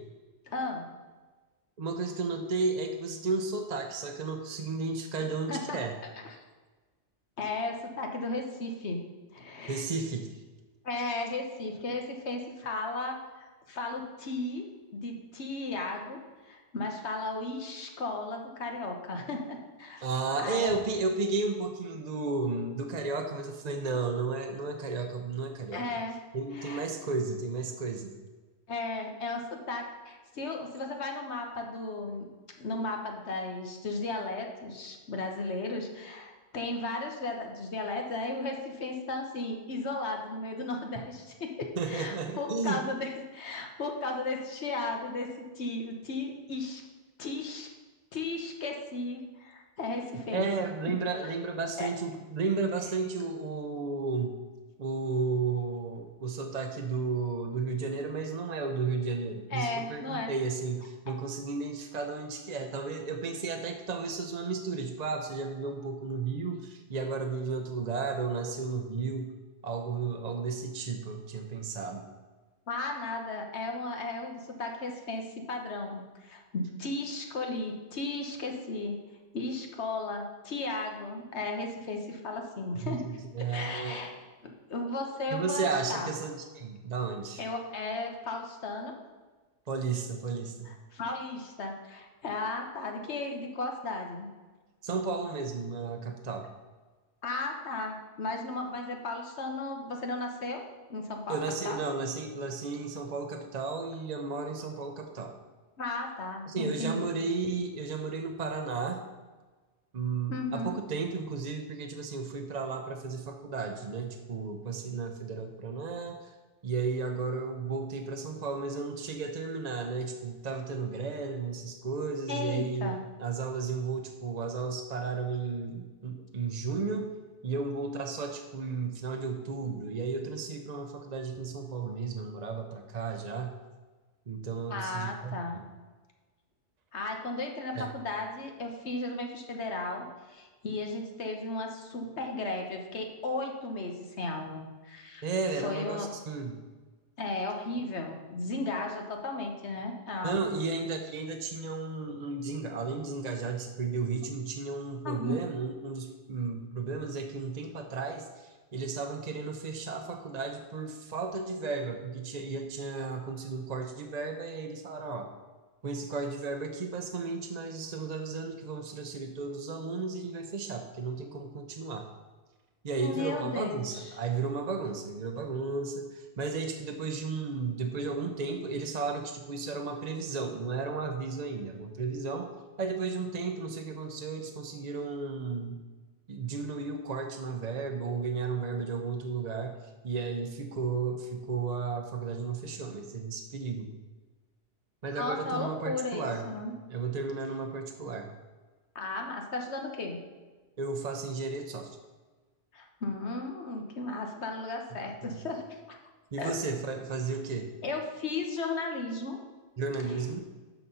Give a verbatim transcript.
Ah, Uma coisa que eu notei é que você tem um sotaque, só que eu não consigo identificar de onde que é. é sotaque do Recife. Recife. É Recife, que recifense fala, fala o ti, de Tiago, mas fala o escola do carioca. Ah, Aí é, eu, pe- eu peguei um pouquinho do, do carioca, mas eu falei, não, não é, não é carioca, não é carioca. é, Tem, tem mais coisa, tem mais coisa. é, é o sotaque. Se, o- se você vai no mapa do, no mapa das, dos dialetos brasileiros, tem vários dia- dos dialetos, aí o recifense está assim, isolado no meio do Nordeste, por causa desse, por causa desse chiado, desse ti, o ti, es- ti, es- ti esqueci, é recifense. É, lembra, lembra bastante, o- lembra bastante o, o, o, o sotaque do, do Rio de Janeiro, mas não é o do Rio de Janeiro. Por isso que eu É, não é? perguntei, assim, não consegui identificar de onde que é. Talvez, eu pensei até que talvez fosse uma mistura, tipo, ah, você já viveu um pouco no Rio e agora vive em outro lugar, ou nasceu no Rio, algo, algo desse tipo, eu tinha pensado. Ah, nada, é, uma, é o sotaque recifense padrão. Te escolhi, te esqueci. Escola, Tiago, é, recifense fala assim. Ah, Você, e eu vou você acha que eu arriscar. sou de quem? Da onde? Eu, é paulistano, Paulista, paulista. paulista. Ah, tá. De que, de qual cidade? São Paulo mesmo, na capital. Ah, tá. Mas, numa, mas é paulistano, você não nasceu em São Eu Paulo, nasci, capital? não, nasci, nasci em São Paulo capital e eu moro em São Paulo capital. Ah, tá. Assim, eu já Entendi. morei, eu já morei no Paraná, hum, há Uhum. pouco tempo, inclusive, porque tipo assim, eu fui para lá para fazer faculdade, né? Tipo, eu passei na Federal do Paraná e aí agora eu voltei para São Paulo, mas eu não cheguei a terminar, né? Tipo, tava tendo greve, essas coisas e aí Eita. as aulas iam vou, tipo, as aulas pararam em, em, em junho e iam voltar só tipo em final de outubro. E aí eu transferi para uma faculdade aqui em São Paulo mesmo, eu morava para cá já. Então eu decidi Ah, ficar tá. aqui. Ah, quando eu entrei na É. faculdade, eu fiz, eu também fiz federal e a gente teve uma super greve. Eu fiquei oito meses sem aula. É, era um Foi um, negócio assim. é, horrível. Desengaja totalmente, né? Ah, Não, e ainda, e ainda tinha um, um desenga... além de desengajar, de se perder o ritmo, tinha um uhum. problema, um, um dos hum, problemas é que um tempo atrás eles estavam querendo fechar a faculdade por falta de verba, porque tinha, ia, tinha acontecido um corte de verba e aí eles falaram, ó, com esse corte de verba aqui, basicamente nós estamos avisando que vamos transferir todos os alunos e a gente vai fechar, porque não tem como continuar. E aí virou Meu uma bagunça. Deus. Aí virou uma bagunça, aí virou bagunça. Mas aí, tipo, depois de um, depois de algum tempo, eles falaram que, tipo, isso era uma previsão, não era um aviso ainda, era uma previsão. Aí depois de um tempo, não sei o que aconteceu, eles conseguiram diminuir o corte na verba ou ganharam verba de algum outro lugar. E aí ficou, ficou, a faculdade não fechou, mas teve esse perigo. Mas agora eu Nossa, é tô uma numa loucura isso, particular. né? Eu vou terminar numa particular. Ah, mas você tá estudando o quê? Eu faço engenharia de software. Hum, que massa, tá no lugar certo. E você, fa- fazia o quê? Eu fiz jornalismo. Jornalismo?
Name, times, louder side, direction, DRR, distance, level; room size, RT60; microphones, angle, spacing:
voice 1, 0.5-0.9 5.5-5.8 6.1-6.3 7.4-9.0 9.3-9.8 10.8-14.6 14.9-16.2 16.5-20.1 20.4-20.8 25.7-26.2 26.5-26.9 28.7-32.3 32.6-45.3 45.6-46.8 47.2-47.7 48.1-50.4 51.8-51.9 59.5-60.3 72.7-79.0 79.3-83.0 83.5-86.1 87.4-88.9 90.6-94.3 97.2-100.6 100.9-101.4 101.6-101.8 105.8-107.1 110.3-110.7 122.3-123.0 134.7-135.6 136.9-145.2 145.6-146.1 147.2-150.5 155.0-155.4 173.0-174.1 195.2-196.7 198.9-200.2 202.7-205.6 205.9-206.0 206.4-206.5 207.8-209.4 210.1-210.2, left 2 dB, 70° left, 3 dB, 1.5 m, -35 dB
voice 2, 1.8-6.0 9.7-10.3 20.0-25.8 26.3-28.1 41.8-42.8 50.3-54.4 54.8-69.3 69.6-72.1 82.8-84.0 85.3-87.4 89.7-90.7 94.8-96.5 101.3-105.3 106.5-109.0 109.9-116.3 116.6-127.1 127.4-133.6 134.3-135.6 137.7-137.9 145.2-146.6 150.2-165.3 165.8-172.1 172.8-182.5 182.8-185.8 186.3-189.8 190.0-193.9 195.0-196.5 196.9-198.3 200.8-202.0 206.3-207.7 209.8-210.4, right 4 dB, 40° right, 4 dB, 0.7 m, -33 dB
12.0 x 4.1 x 5.4 m, 1.3 s
omnidirectional pair, 1.2 m